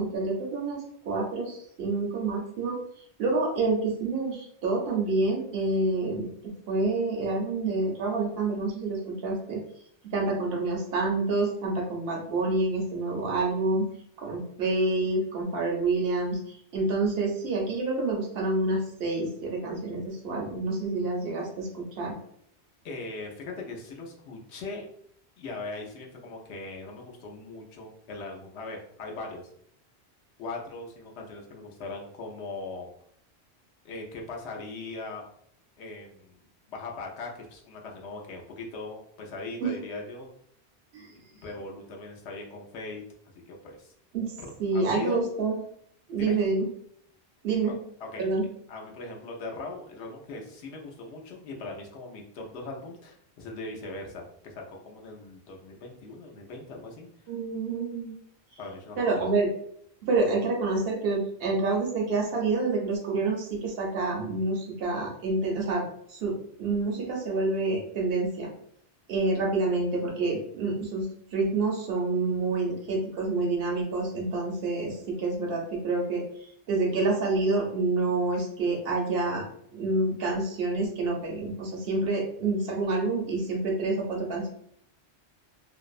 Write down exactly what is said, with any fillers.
yo creo que unas cuatro, cinco máximo. Luego el que sí me gustó también eh, fue el álbum de Rauw Alejandro, no sé si lo escuchaste, que canta con Romeo Santos, canta con Bad Bunny en este nuevo álbum, con Faith, con Pharrell Williams. Entonces sí, aquí yo creo que me gustaron unas seis, siete canciones de su álbum, no sé si las llegaste a escuchar. Eh, fíjate que sí lo escuché y a ver, ahí sí fue como que no me gustó mucho el álbum. A ver, hay varios, cuatro o cinco canciones que me gustaron como eh, ¿Qué pasaría? En Baja para acá, que es una canción como que un poquito pesadita, diría yo. Revolú también está bien con Fate, así que pues, Sí, a mí me así, gustó. Dime, dime. dime, dime, Oh, ok, perdón. a mí por ejemplo de Raw, el álbum que sí me gustó mucho y para mí es como mi top dos álbums, es el de Viceversa, que sacó como en el dos mil veintiuno, dos mil veinte, algo así. Mm, Para mí es una Claro, a locura. ver, pero hay que reconocer que el, el Raw desde que ha salido, desde que lo descubrieron, sí que saca música, en ten- o sea, su música se vuelve tendencia eh, rápidamente porque mm, sus ritmos son muy energéticos, muy dinámicos, entonces sí que es verdad que creo que desde que él ha salido no es que haya mm, canciones que no peguen, o sea, siempre mm, saca un álbum y siempre tres o cuatro canciones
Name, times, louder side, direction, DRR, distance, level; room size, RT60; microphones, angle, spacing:
voice 1, 0.0-2.8 3.2-6.3 6.7-9.6 10.0-13.9 14.2-22.1 39.6-39.7 40.9-41.1 44.1-44.3 44.6-45.6 46.1-46.7 47.4-47.8 48.2-48.4 57.3-58.1 59.0-59.5 60.0-65.8 66.1-68.5 69.1-76.2 76.7-84.5, right 3 dB, 65° right, 0 dB, 0.8 m, -28 dB
voice 2, 22.8-24.9 25.4-29.4 30.4-32.9 33.8-35.2 35.8-36.4 36.7-40.3 41.4-43.0 43.5-43.9 44.7-45.2 46.2-46.4 48.0-48.3 48.7-57.1 58.6-59.3, left 3 dB, 75° left, 0 dB, 0.9 m, -40 dB
2.6 x 2.0 x 2.4 m, 0.68 s
omnidirectional pair, 1.1 m